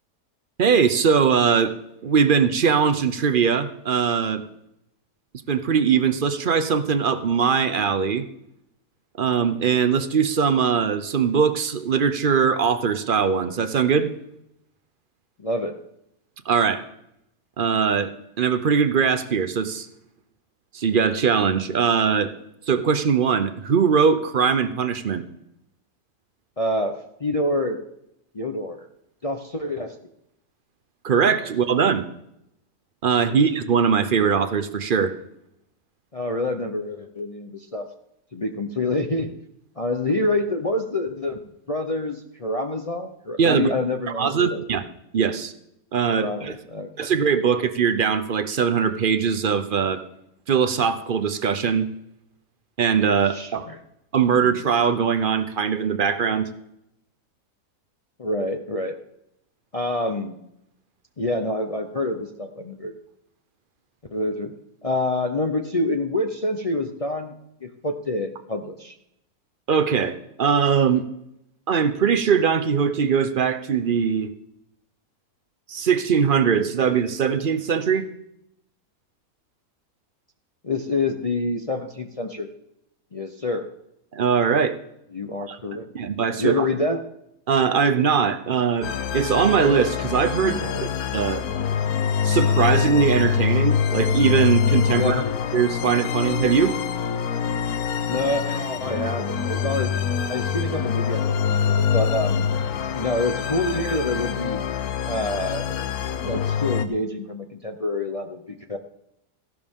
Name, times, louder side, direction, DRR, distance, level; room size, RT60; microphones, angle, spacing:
voice 1, 0.6-1.7 2.0-4.4 5.5-8.2 9.2-14.1 16.5-16.8 17.6-18.1 18.4-19.9 20.7-22.3 22.7-25.2 31.0-32.0 33.0-35.1 43.4-43.7 44.2-44.8 45.1-45.5 45.9-46.6 47.0-50.0 50.5-51.9 52.8-53.7 54.1-56.5 69.7-71.1 71.7-74.3 75.7-78.1 84.1-84.8 85.5-85.6 85.9-86.6 87.5-90.7 91.1-91.4 92.2-95.2 95.5-96.8, right 6 dB, 50° right, 11 dB, 0.6 m, -21 dB
voice 2, 15.4-15.8 26.6-27.8 28.3-28.9 29.2-29.9 33.3-33.4 36.1-37.9 38.3-39.4 39.8-41.4 41.7-44.6 46.1-46.9 53.3-53.8 58.2-58.9 59.7-60.4 61.2-62.9 64.1-64.5 64.8-67.3 67.6-68.9 80.6-82.5 83.1-83.7 85.1-85.9 86.3-87.0 90.4-90.9 94.9-95.3 98.1-99.9 100.3-102.5 102.9-104.6 105.1-105.9 106.2-108.8, left 2 dB, 40° left, 3 dB, 0.5 m, -27 dB
sound 1, 88.8-106.9, left 7 dB, 70° left, 1.2 m, -25 dB
15.0 x 12.0 x 3.6 m, 0.80 s
omnidirectional pair, 1.7 m